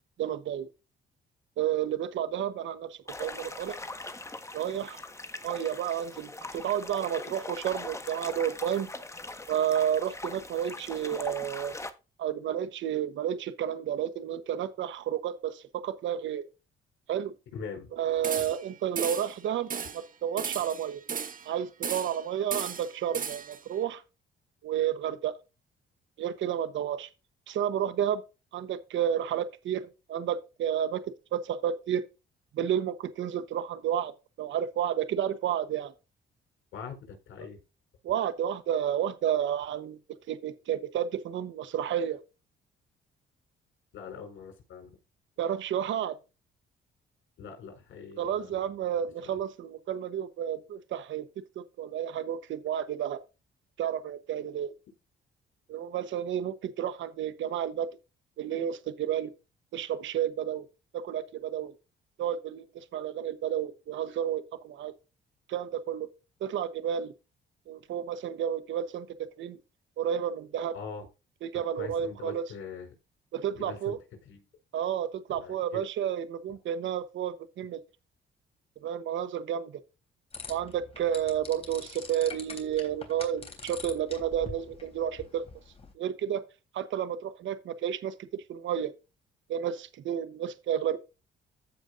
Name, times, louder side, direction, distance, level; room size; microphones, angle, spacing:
voice 1, 0.2-0.7 1.6-3.8 4.5-5.0 5.4-8.9 9.5-11.8 12.2-16.4 17.1-17.3 17.9-21.0 21.5-24.0 24.6-25.3 26.2-27.1 27.5-28.2 28.5-31.0 31.3-32.0 32.5-34.1 34.4-35.9 38.0-40.0 40.3-42.2 45.4-46.2 48.2-51.3 51.6-53.2 53.8-54.7 55.7-57.9 58.4-59.3 59.7-60.6 60.9-61.7 62.2-64.9 65.5-66.1 66.4-67.1 67.7-69.1 69.4-69.6 70.0-70.7 71.4-72.4 73.3-74.0 74.7-77.8 78.8-79.7 80.5-85.4 86.0-86.4 86.7-88.9 89.5-91.0, right 9 dB, 70° right, 1.0 m, -31 dB
sound 1, 3.1-11.9, left 2 dB, 15° left, 1.4 m, -41 dB
voice 2, 17.5-18.0 18.4-18.5 36.7-37.0 37.3-37.6 43.9-45.0 47.4-49.4 70.7-71.0 71.8-72.9 73.5-74.0 74.2-74.4 75.3-75.9 76.5-76.6, left 6 dB, 80° left, 4.7 m, -43 dB
sound 2, 18.2-18.7 19.0-19.4 19.7-20.0 20.4-21.5 21.8-22.2 22.5-23.6, right 6 dB, 45° right, 1.4 m, -35 dB
sound 3, 80.3-85.9, left 4 dB, 30° left, 3.6 m, -45 dB
15.0 x 5.2 x 2.5 m
cardioid pair, 90°, 20 cm